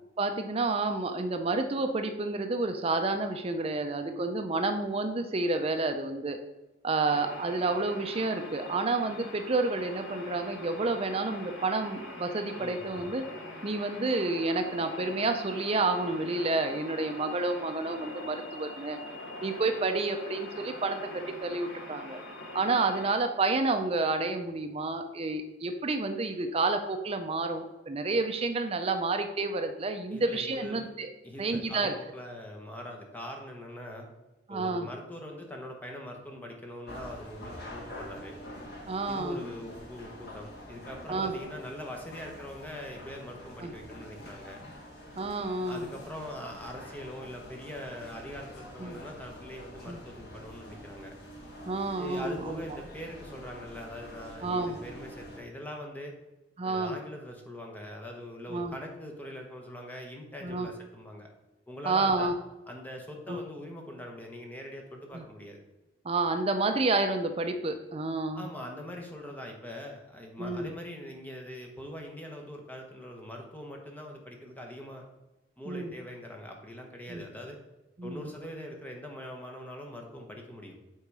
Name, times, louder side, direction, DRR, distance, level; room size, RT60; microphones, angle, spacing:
voice 1, 0.2-6.4 6.8-13.2 13.6-19.0 19.4-22.2 22.5-31.1 31.4-31.9 34.5-34.9 38.9-39.4 41.1-41.3 43.6-43.7 45.2-45.9 48.8-49.0 49.9-50.0 51.7-52.6 54.4-54.8 56.6-57.0 58.5-58.8 60.4-60.7 61.8-62.4 63.3-63.4 65.1-65.2 66.0-68.5 70.4-70.7 75.7-75.9 77.1-77.2 78.0-78.3, right 3 dB, 30° right, 7 dB, 0.5 m, -30 dB
sound 1, 7.1-23.2, left 1 dB, 75° left, 0.8 m, -43 dB
voice 2, 30.1-30.9 31.2-34.1 34.5-38.4 39.1-44.6 45.7-51.1 52.0-56.1 56.6-61.3 61.7-62.3 62.7-65.6 68.4-75.0 75.6-77.6 78.0-80.8, equal, 10° left, 2 dB, 0.9 m, -42 dB
sound 2, 36.9-55.4, equal, 55° left, 1.6 m, -46 dB
8.3 x 3.8 x 4.8 m, 1.0 s
head